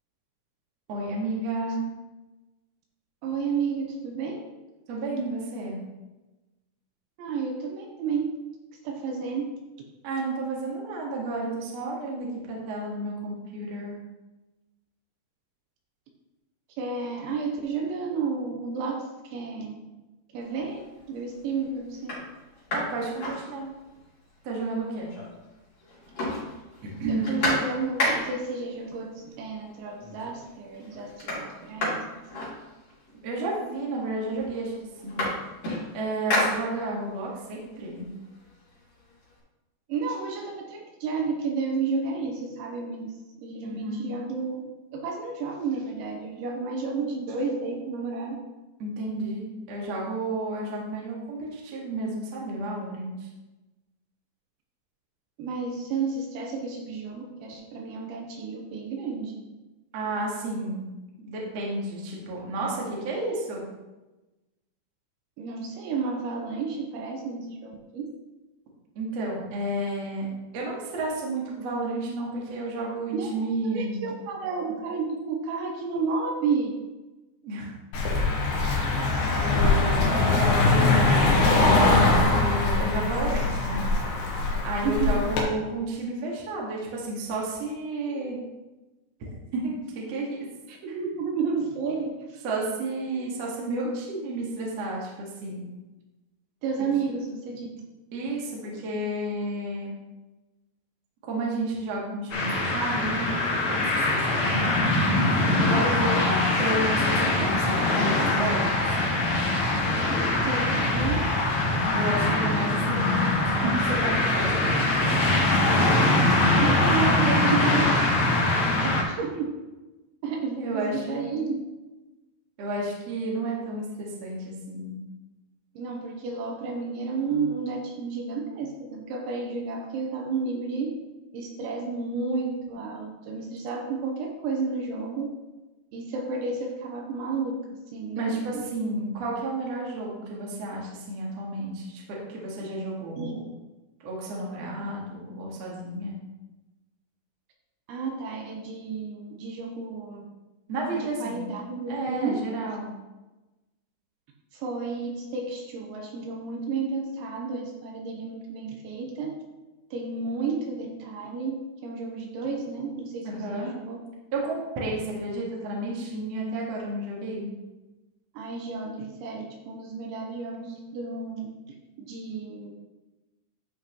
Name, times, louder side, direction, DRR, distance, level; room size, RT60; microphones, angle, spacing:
voice 1, 0.9-1.9 4.9-5.8 10.0-14.0 22.7-23.7 24.4-25.1 26.8-27.3 33.2-34.7 35.0-35.2 35.9-38.1 43.6-44.1 48.8-53.3 59.9-60.8 61.2-63.6 69.0-70.3 70.5-74.0 77.4-77.7 79.4-83.8 84.6-88.4 89.5-90.4 92.4-95.6 98.1-99.9 101.2-104.9 105.6-108.8 112.0-114.8 117.2-117.9 118.8-118.9 120.6-121.4 122.6-125.0 138.2-143.4 144.0-146.2 150.7-151.5 151.9-152.9 163.2-163.7 164.3-167.5, right 2 dB, 60° right, -3 dB, 1.7 m, -31 dB
voice 2, 3.2-4.4 7.2-8.4 8.8-9.5 16.8-19.9 20.3-20.8 21.1-22.2 27.1-32.1 39.9-48.4 55.4-59.4 65.4-68.1 73.1-73.3 73.7-76.7 84.8-85.2 90.7-92.4 96.6-97.8 110.1-111.3 116.6-117.8 118.8-119.5 120.2-121.6 125.8-130.9 131.3-135.3 135.9-137.6 137.9-138.7 143.2-143.4 147.9-150.3 150.9-152.4 154.5-159.4 159.9-161.6 161.8-164.0 168.3-172.7, right 4 dB, 75° right, 1 dB, 3.1 m, -31 dB
sound 1, 20.6-21.0 21.5-21.6 21.9-24.0 24.4-24.5 24.7-25.5 25.8-28.5 29.5-29.6 30.0-30.5 30.7-33.1 33.9-34.0 34.3-37.2 37.6-39.3, left 1 dB, 35° left, 3.7 m, -31 dB
Car passing by, 77.9-85.4, left 3 dB, 65° left, 3.0 m, -22 dB
sound 2, 102.3-119.0, left 2 dB, 85° left, 1.5 m, -23 dB
12.5 x 5.6 x 3.1 m, 1.1 s
omnidirectional pair, 5.7 m